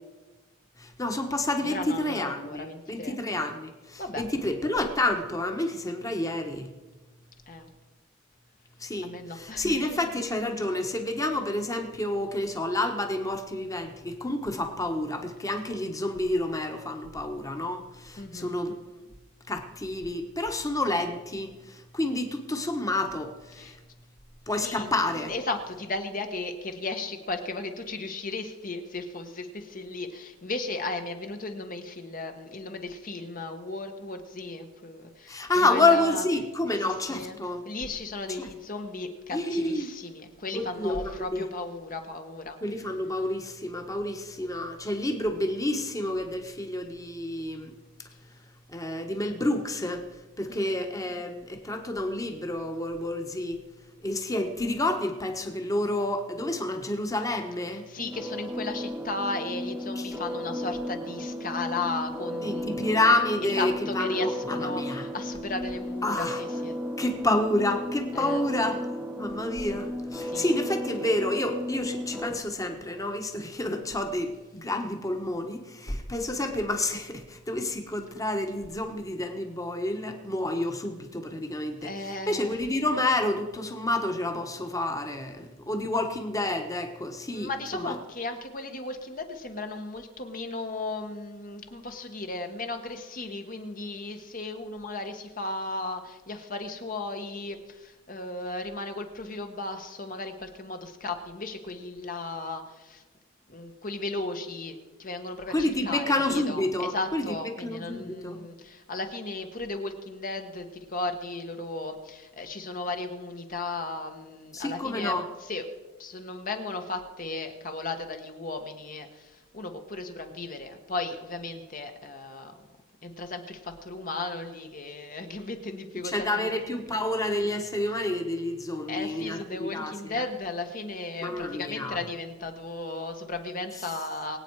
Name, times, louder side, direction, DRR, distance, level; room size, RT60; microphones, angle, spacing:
voice 1, 0.8-6.7 8.8-18.9 19.5-23.7 24.5-25.4 35.3-37.6 38.4-38.5 39.3-39.9 40.5-41.4 42.6-47.7 48.7-50.1 50.4-53.6 54.0-57.8 59.9-60.2 62.4-65.1 66.0-66.4 67.0-68.8 69.2-88.0 105.5-107.2 107.6-108.4 114.5-115.2 126.0-130.2 131.2-132.0, left 2 dB, 15° left, 5 dB, 1.4 m, -29 dB
voice 2, 1.6-3.2 4.0-4.2 7.5-7.7 9.0-10.0 18.2-18.6 23.5-23.8 24.6-24.9 25.3-36.2 36.8-37.4 37.6-42.6 50.5-50.8 57.9-62.9 63.6-66.8 68.1-68.7 70.2-70.6 81.8-82.5 87.3-103.0 103.5-115.6 116.0-122.7 123.0-127.0 128.9-134.4, left 2 dB, 45° left, 6 dB, 1.5 m, -35 dB
sound 1, 58.0-72.3, left 1 dB, 10° right, 1.0 m, -34 dB
23.0 x 8.7 x 4.8 m, 1.2 s
head